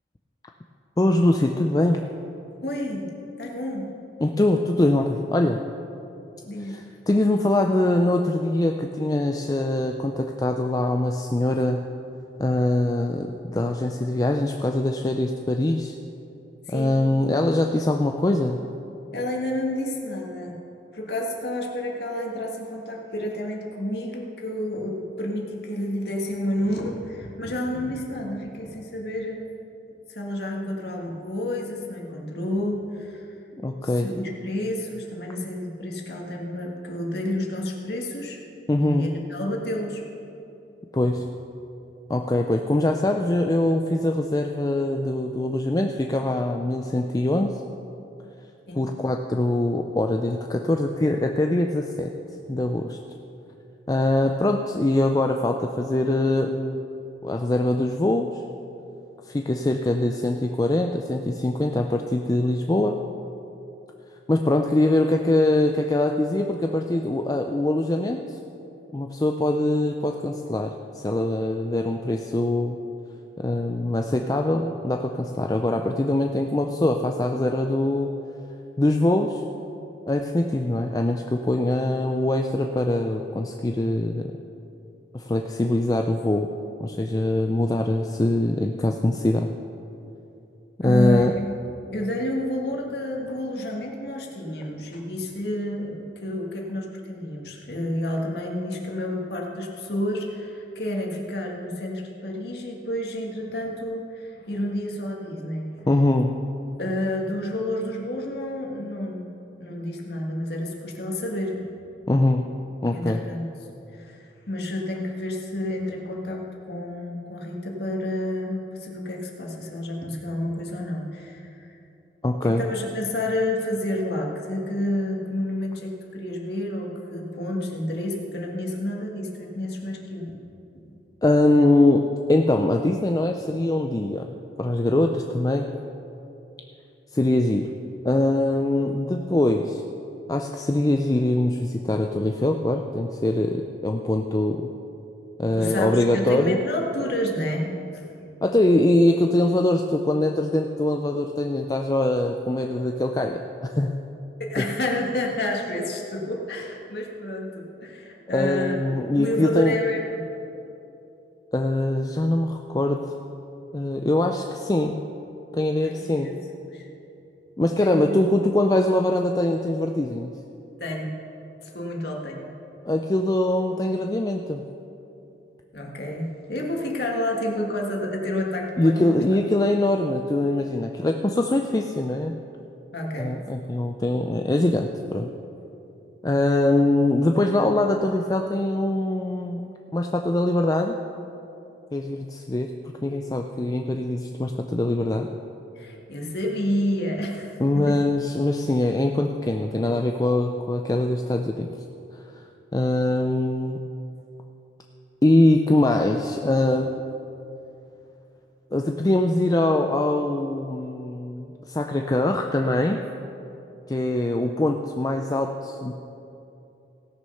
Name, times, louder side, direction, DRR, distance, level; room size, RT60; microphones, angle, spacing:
voice 1, 1.0-2.0 4.2-5.6 6.7-11.8 12.4-16.0 16.7-18.6 33.6-34.1 38.7-39.1 40.9-41.2 42.1-47.6 48.8-52.1 52.5-53.0 53.9-56.8 57.2-58.4 59.2-63.0 64.3-68.4 68.9-72.8 73.4-78.1 78.8-79.4 80.1-84.3 85.1-86.5 86.8-89.5 90.8-91.3 105.9-106.3 112.1-112.4 112.8-113.2 122.2-122.6 131.2-135.7 137.1-137.7 138.0-139.8 140.3-144.7 145.4-146.6 148.4-153.9 154.6-154.7 158.3-159.8 161.5-163.1 163.7-165.0 165.5-166.3 167.6-170.3 172.8-174.6 178.8-182.3 183.2-185.3 186.2-191.0 191.9-195.3 197.6-201.7 202.7-203.8 205.2-206.9 208.7-213.0 213.9-215.9, left 1 dB, 20° left, 3 dB, 0.4 m, -23 dB
voice 2, 2.6-3.1 3.4-3.8 6.4-6.8 16.7-16.9 19.1-20.6 20.9-29.4 30.1-33.3 33.8-38.4 38.8-40.0 48.7-48.8 90.8-91.5 91.9-105.7 106.8-109.3 109.6-111.6 112.9-113.5 113.9-121.8 122.4-130.3 145.5-148.1 154.4-158.7 159.1-160.2 165.8-166.9 167.8-168.2 170.8-171.1 171.6-172.4 175.7-179.1 182.9-183.3 195.8-197.9, left 1 dB, 65° left, -1 dB, 1.7 m, -30 dB
17.0 x 6.4 x 5.6 m, 2.8 s
head